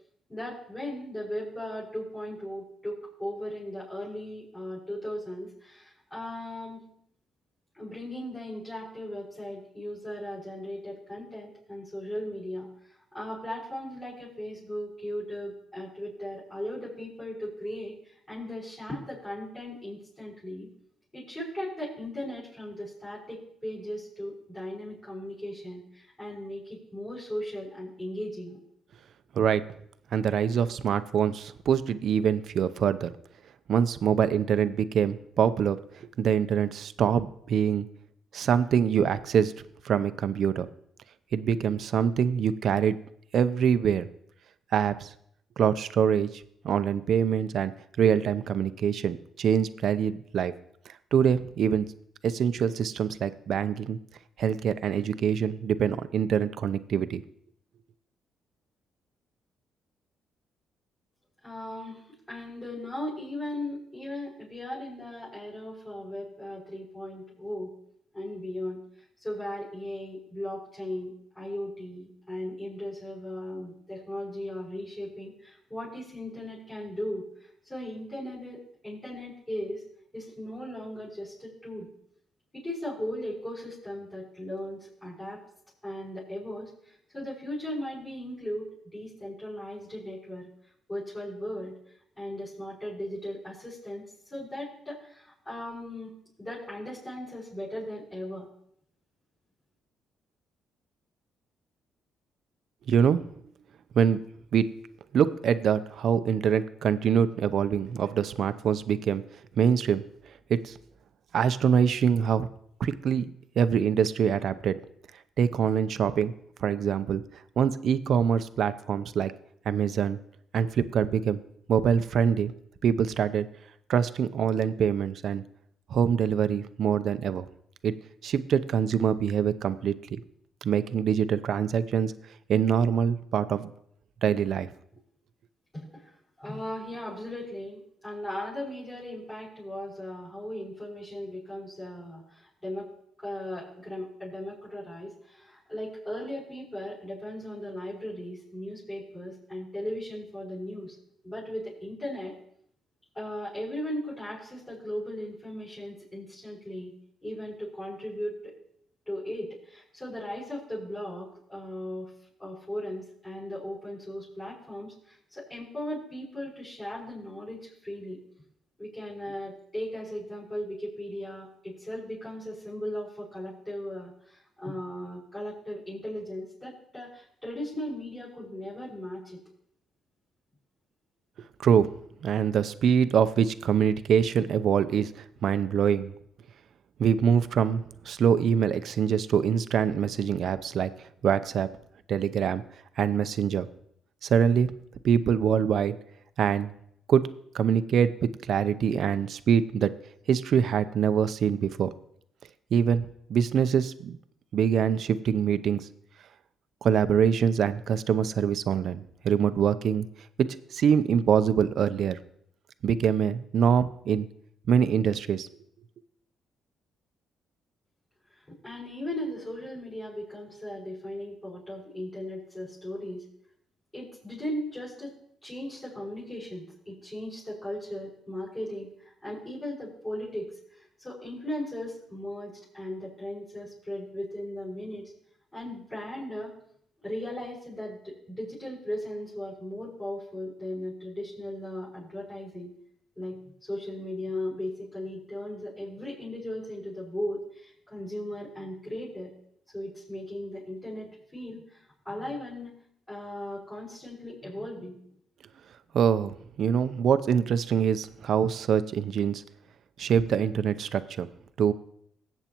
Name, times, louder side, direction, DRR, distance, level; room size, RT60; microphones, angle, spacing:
voice 1, 0.3-6.8 7.7-12.7 13.1-20.7 21.1-28.6 61.4-62.0 62.3-67.7 68.1-68.8 69.2-79.8 80.1-81.9 82.5-85.4 85.8-90.5 90.9-91.7 92.2-94.0 94.3-96.1 96.4-98.5 135.7-136.1 136.4-142.9 143.2-151.0 151.2-152.3 153.1-156.9 157.2-158.5 159.1-162.1 162.4-168.2 168.8-179.4 218.5-223.2 223.9-225.1 225.4-235.0 235.5-236.5 237.0-242.7 243.2-249.3 249.7-252.7 253.1-255.0, left 1 dB, 25° left, -11 dB, 5.7 m, -37 dB
voice 2, 29.3-29.7 30.1-33.1 33.7-35.8 36.2-37.9 38.3-39.5 39.8-40.7 41.3-43.0 43.3-44.1 44.7-45.1 45.6-46.3 46.6-47.7 48.0-50.5 51.1-51.9 52.2-54.0 54.4-57.2 102.9-103.2 103.9-104.2 104.5-104.7 105.1-109.2 109.6-110.0 110.5-110.8 111.3-112.5 112.8-113.3 113.6-114.8 115.4-116.3 116.6-117.2 117.6-119.3 119.7-120.2 120.5-121.4 121.7-122.5 122.8-123.5 123.9-125.4 125.9-127.5 127.8-127.9 128.2-130.2 130.6-132.1 132.5-133.7 134.2-134.7 181.6-186.1 187.0-190.9 191.2-191.7 192.1-192.6 193.0-193.7 194.2-194.7 195.0-196.0 196.4-196.7 197.1-197.2 197.5-198.1 198.5-199.9 200.3-201.9 202.7-204.2 204.5-205.9 206.8-210.1 210.4-212.2 212.8-214.3 214.7-215.5 255.9-259.4 260.0-261.3 261.6-261.7, right 8 dB, 65° right, 12 dB, 0.6 m, -24 dB
20.5 x 8.0 x 3.0 m, 0.69 s
cardioid pair, 90°, 0 cm